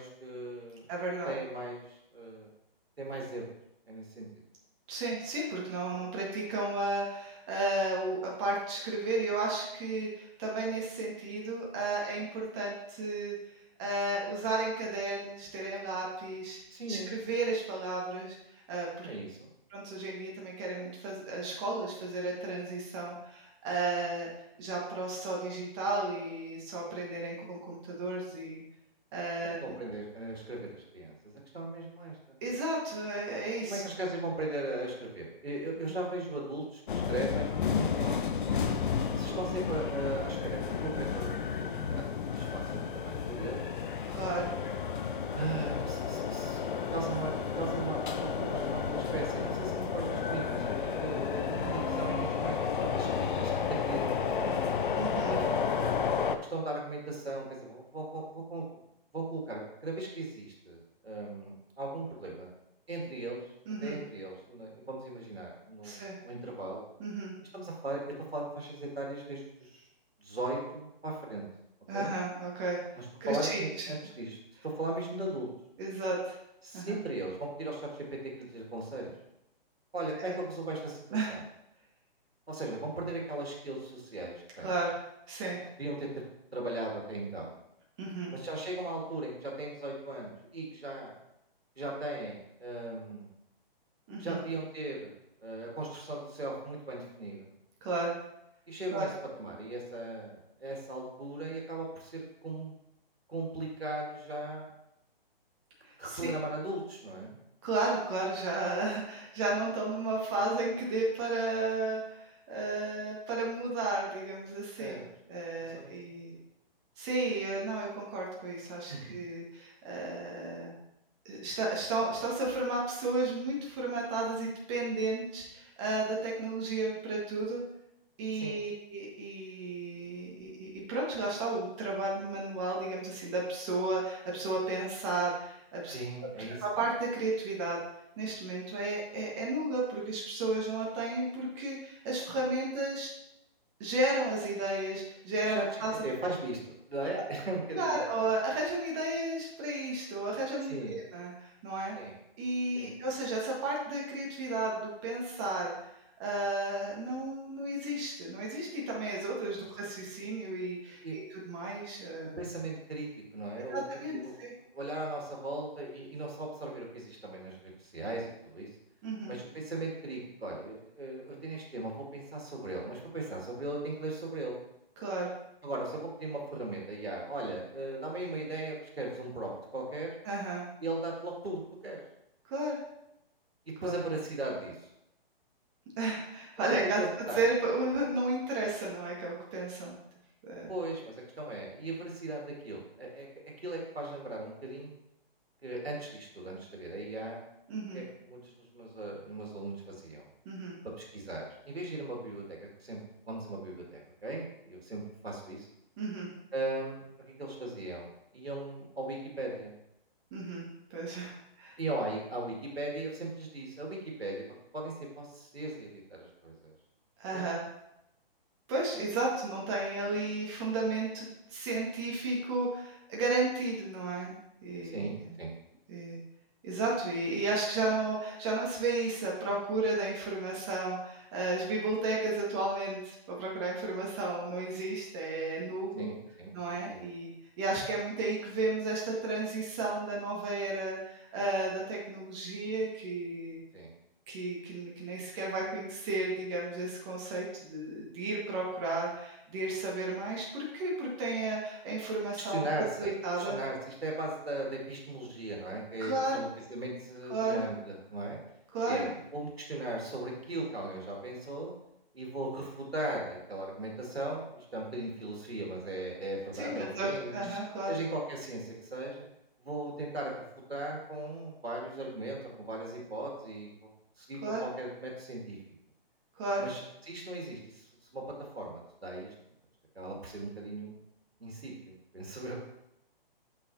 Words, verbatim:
que É verdade. têm mais, eh, têm mais erros, é nesse sentido. Sim, sim, porque não, não praticam a, a, o- a parte de escrever, e eu acho que também nesse sentido ah, é importante ah, usarem cadernos, terem lápis, Sim, é isso. escrever as palavras, ah, É porque isso. pronto, hoje em dia também querem muito faz- as escolas fazer a transição ah, já para o só digital e só aprenderem com computadores e Como é que vão ah, aprender a escrever as crianças? A questão é mesmo esta. exato, é, é Como é que as isso. crianças vão aprender a escrever? Eu, eu- eu já vejo adultos que escrevem, se estão sempre a, a escrever no ecrã, ah, isto passa o trabalho do deles. Claro. Ah, se- se- se- Causa uma, causa uma, uma, uma espécie, não sei se concordas comigo, mas eu, eu, a televisão é muito mais uma forma de escrever. Uhum. A questão da argumentação, quer dizer, vou, vou, vou, vou, com- vou colocar, cada vez que existe hum, algum problema entre eles, até Uhum. entre eles, na- vamos imaginar, no, Sim. no intervalo, Uhum. estamos a falar, eu estou a falar de faixas etárias desde os dezoito para a frente, ok? Aham, ok. Mas estou a falar mesmo Crescidos. antes disto, estou a falar mesmo de adultos. Exato. Se Aham. entre eles vão pedir ao chat G P T que lhes dê conselhos, olha, como é que eu resolvo esta situação? Ou seja, vão perder aquelas skills sociais que têm, Claro. Sim. que deviam ter, ter trabalhado até então. Uhum. Mas já chegam à altura em que já têm dezoito anos e que já, já têm, hum, já Uhum. deviam ter eh, a construção do self muito bem definida. Claro. E chegam a esse Claro. patamar e essa, essa altura e acaba por ser com- complicado já Sim. reprogramar adultos, não é? Claro, claro, já já não estão numa fase em que dê para, hã, para mudar, digamos assim. Percebes? Hã, Exato. e sim, eu não, eu concordo com isso. Acho que, hã, está estão estão-se a formar pessoas muito formatadas e dependentes, hã, da tecnologia para tudo, Sim, e e e e pronto, lá está o trabalho manual, digamos assim, da pessoa, a pessoa pensar, a pessoa sim, é a isso. parte da criatividade, neste momento é é é nula, porque as pessoas não a têm, porque as ferramentas geram as ideias, O geram chat fazem G P T faz-me isto, não é? É um bocadinho claro, isso. ou arranja-me ideias para isto, ou arranja-me um Sim, tema, não é? sim, E, sim. ou seja, essa parte da criatividade, do pensar, ah, não não existe, não existe, e também as outras do raciocínio e E e tudo mais, o ah pensamento crítico, não é? O, exatamente, o- sim. o olhar à nossa volta e, e não só absorver o que existe também nas redes sociais e tudo isso, Uhum. mas o pensamento crítico, olha, eu, eu- eu tenho este tema, vou pensar sobre ele, mas para pensar sobre ele eu tenho que ler sobre ele. Claro. Agora, se eu vou pedir uma ferramenta, I A, olha, eh, dá-me aí uma ideia, escreves um prompt qualquer Aham. e ele dá-te logo tudo o que tu queres. Claro, E depois a claro. veracidade disso. Olha, Onde é que ele a está? dizer, não interessa, não é, que é o que pensam. É. Pois, mas a questão é, e a veracidade daquilo? É, é, aquilo é que faz lembrar um bocadinho que antes disto tudo, antes de haver a I A, o que é Uhum, que muitos dos meus, a- dos meus alunos faziam uhum. para pesquisar? Em vez de ir a uma biblioteca, que sempre vamos a uma biblioteca, ok? Eu sempre faço isso. Uhum, hum, o que é que eles faziam? Iam ao Wikipédia. uhum. Pois. Iam à, à Wikipédia e eu sempre lhes disse, a Wikipédia, po- podem ser vocês a editar as coisas. Ok? Aham. Pois, exato, não tem ali fundamento científico garantido, não é? E Sim, sim. e exato, e e acho que já não já não se vê isso, a procura da informação. As bibliotecas atualmente, para procurar informação, não existe, é nulo, Sim, sim, não sim, é? sim. E e acho que é muito aí que vemos esta transição da nova era, hã, da tecnologia que Sim. que que que nem sequer vai conhecer, digamos, esse conceito de de ir procurar, de ir saber mais, porque porque tem a a informação Questionar-se, facilitada. questionar-se. Isto é a base da, da epistemologia, não é? Que é a evolução Claro, do pensamento eh, claro, humano, não é? Que é, claro. vou-me questionar sobre aquilo que alguém já pensou e vou refutar aquela argumentação. Isto é um bocadinho de filosofia, mas é, é Sim, verdade, é o mas que é. é aham, claro. Seja em qualquer ciência que seja, vou tentar refutar com vários argumentos ou com várias hipóteses e vou seguir com Claro, qualquer método científico. claro. Mas se isto não existe, se se uma plataforma te dá isto, isto acaba por ser um bocadinho insípido, penso eu.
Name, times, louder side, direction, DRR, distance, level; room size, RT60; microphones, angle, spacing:
voice 1, 0.0-0.9 1.2-2.5 3.0-3.5 3.9-4.3 16.7-17.1 19.0-19.5 29.6-32.4 33.6-38.2 39.2-42.0 42.3-43.7 45.3-46.6 46.9-54.6 55.2-55.8 56.5-58.6 59.1-62.5 62.9-63.5 63.8-66.8 67.5-69.9 70.2-71.5 71.9-72.1 73.0-75.5 76.6-79.1 79.9-81.4 82.5-84.7 85.8-86.2 86.5-87.6 88.3-91.1 91.8-93.3 94.2-95.1 95.4-97.5 98.7-99.1 99.4-102.8 103.3-104.7 106.0-107.4 114.8-115.0 115.6-115.9 116.3-116.4 118.9-119.2 128.3-128.6 135.9-136.6 145.5-148.0 150.7-150.9 151.9-152.1 152.7-152.9 159.5-159.7 161.0-161.2 162.4-163.8 164.1-164.3 164.7-168.7 169.2-174.6 175.6-180.1 180.8-182.0 183.8-184.9 186.8-187.4 190.7-193.3 193.6-195.0 195.6-197.4 197.9-200.3 201.0-203.0 203.3-205.7 206.5-209.7 211.8-214.5 214.7-216.7 217.3-217.5 224.8-225.5 235.9-237.0 243.7-243.9 252.4-253.1 253.4-258.4 258.9-259.1 259.3-261.7 262.1-267.6 267.9-269.3 269.6-270.4 270.7-273.9 274.2-275.6 276.6-277.8 278.1-279.3 280.0-281.0 281.4-282.5, right 2 dB, 90° right, -1 dB, 2.1 m, -38 dB
voice 2, 0.9-1.3 4.9-13.3 13.8-16.6 16.9-18.4 18.7-19.1 19.7-24.3 24.6-28.6 29.1-29.7 32.4-33.8 38.5-38.8 44.1-44.5 51.5-51.8 54.9-55.3 63.7-64.0 65.8-66.2 67.0-67.3 71.9-72.8 73.2-73.9 75.8-76.4 76.7-77.0 80.2-80.4 81.1-81.3 84.6-85.0 85.3-85.6 88.0-88.3 94.1-94.4 97.8-98.1 98.9-99.1 105.8-106.3 107.6-116.4 117.0-120.7 121.2-127.6 128.2-135.9 136.6-137.8 138.2-143.1 143.8-145.9 146.2-146.3 147.1-147.2 147.7-152.0 152.4-155.7 156.2-162.4 163.7-164.5 169.0-169.3 175.0-175.3 180.2-180.6 182.5-182.8 183.8-184.0 186.0-190.0 190.4-190.7 197.7-198.0 200.4-200.7 206.0-206.3 210.3-211.8 217.2-217.6 218.7-225.3 225.9-226.2 226.6-236.1 236.5-243.6 244.3-253.6 256.0-256.4 257.3-257.6 258.7-259.1 266.5-267.9 274.4-274.6 276.4-276.6, right 2 dB, 30° right, -3 dB, 1.6 m, -33 dB
sound 1, 36.9-56.4, left 7 dB, 55° left, 0.6 m, -32 dB
8.7 x 5.8 x 2.7 m, 0.84 s
figure-of-eight pair, 135°, 30 cm